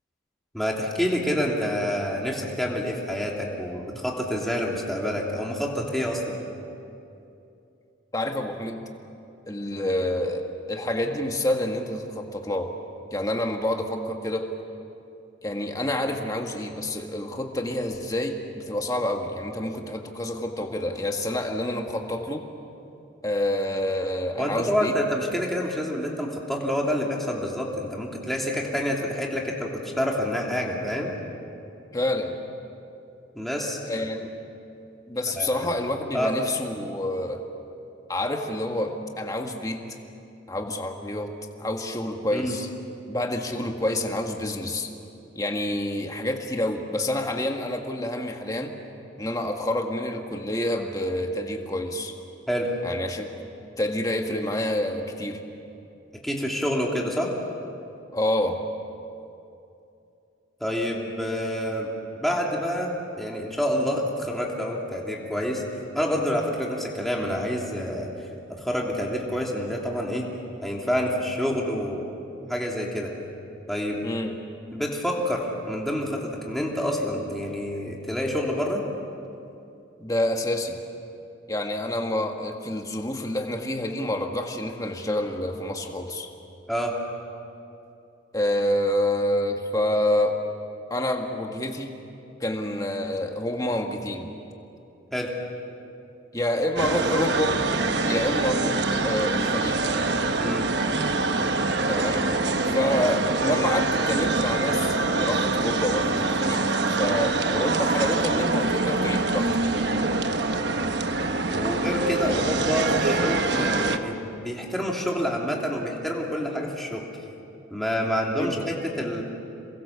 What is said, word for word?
ما تحكي لي كده انت، نفسك تعمل ايه في حياتك وبتخطط ازاي لمستقبلك او مخطط ايه اصلا؟ تعرف يا ابو حميد، ال- الحاجات دي مش سهله ان انت تخطط لها. يعني انا لما بقعد افكر كده، يعني انا عارف انا عاوز ايه، بس الخطه ليها ازاي بتبقى صعبه قوي. يعني انت ممكن تحط كذا خطه وكده. يعني السنه اللي انا مخطط له، آه هو انا انت عاوز طبعا انت, انت بيت. مش كده كده مش لازم اللي انت مخطط له هو ده اللي بيحصل بالظبط. انت ممكن تلاقي سكك تانية اتفتحت لك انت ما كنتش تعرف عنها حاجه، فاهم؟ فعلا. بس آه بس بصراحه الواحد بيبقى اه نفسه، آه عارف اللي هو انا عاوز بيت، عاوز عربيات، عاوز شغل كويس. امم بعد الشغل كويس انا عاوز بيزنس. يعني حاجات كتير قوي. بس انا حاليا، انا كل همي حاليا ان انا اتخرج من الكلية بتقدير كويس. حلو. يعني عشان التقدير هيفرق معايا كتير. اكيد في الشغل وكده، صح؟ اه. طيب، آه، بعد بقى يعني ان شاء الله اتخرجت اهو بتقدير كويس. انا برضو على فكره نفس الكلام، انا عايز آه، اتخرج بتقدير كويس، ان ده طبعا ايه هينفعني في الشغل وحاجه زي كده. طيب، امم بتفكر من ضمن خططك ان انت اصلا يعني تلاقي شغل بره؟ ده اساسي. يعني انا ما في الظروف اللي احنا فيها دي ما رجحش ان احنا نشتغل في مصر خالص. اه. آه فانا وجهتي كان، آه، هما وجهتين. حلو. يا اما اروح اوروبا، يا اما اروح آه، الخليج. امم تمام. فلما قعدت اتكلمت مع ناس راحت اوروبا وراحت الخليج، فاوروبا حلاوتها ان انت هتقدر تعيش براحتك. وغير كده اوروبا بي- يعني بيحترموا الشغل عامه وبيحترموا كل حاجه في الشغل. ما ما عندهمش جدا. حته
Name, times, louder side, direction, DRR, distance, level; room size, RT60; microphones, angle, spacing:
voice 1, 0.5-6.4 24.4-31.1 33.3-33.8 35.4-35.7 36.1-36.3 42.3-42.5 52.5-52.7 56.1-57.3 60.6-65.6 65.9-68.1 68.5-70.3 70.6-72.1 72.5-73.1 73.7-74.1 74.7-78.8 86.7-86.9 95.1-95.3 100.4-100.7 111.5-117.1 117.7-119.2, equal, ahead, -2 dB, 3.0 m, -28 dB
voice 2, 8.1-8.8 9.5-12.7 13.1-14.5 15.4-22.5 23.2-24.9 31.9-32.3 33.9-34.3 35.1-37.4 38.1-39.8 40.5-42.7 43.1-44.9 45.4-48.8 49.2-52.1 52.8-53.3 53.8-55.4 58.1-58.6 74.0-74.3 80.0-80.8 81.5-86.3 88.3-90.4 90.9-92.0 92.4-94.3 96.3-97.6 98.1-99.8 101.9-102.3 102.6-109.6 112.2-112.5 118.4-118.7, left 1 dB, 15° left, 3 dB, 1.8 m, -28 dB
sound 1, 96.8-114.0, right 3 dB, 55° right, 1.1 m, -24 dB
27.5 x 23.0 x 7.1 m, 2.7 s
head